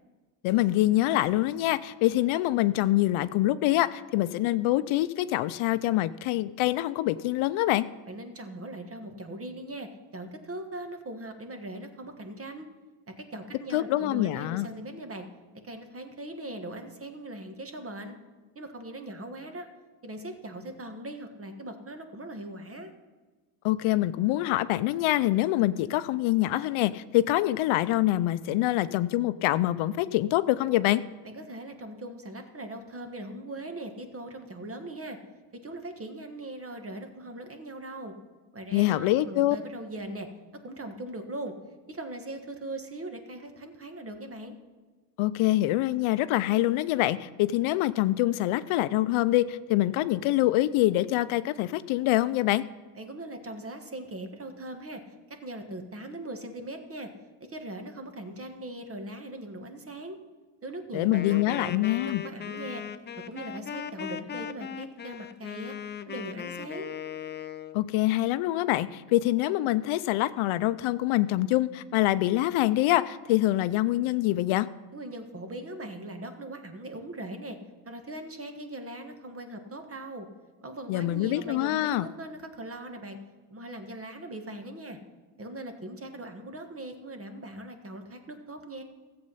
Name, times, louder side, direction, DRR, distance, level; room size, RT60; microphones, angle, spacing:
voice 1, 0.4-7.9 13.7-14.7 23.6-31.0 38.7-39.6 45.2-52.6 60.9-62.2 67.7-74.7 80.9-82.1, left 15 dB, 75° left, 14 dB, 0.6 m, -25 dB
voice 2, 8.1-12.7 13.2-15.3 15.6-18.1 18.5-19.7 20.0-22.9 31.2-35.2 35.6-38.1 38.5-40.3 40.6-41.5 41.9-44.5 52.9-55.0 55.3-57.1 57.5-60.2 60.6-62.8 63.3-65.8 66.1-66.9 74.9-77.6 77.8-80.3 80.6-83.2 83.5-85.0 85.4-88.8, right 1 dB, 25° right, 6 dB, 1.5 m, -40 dB
Wind instrument woodwind instrument, 61.1-67.8, left 8 dB, 25° left, 0.4 m, -38 dB
14.0 x 8.0 x 5.5 m, 1.3 s
cardioid pair, 100°, 50 cm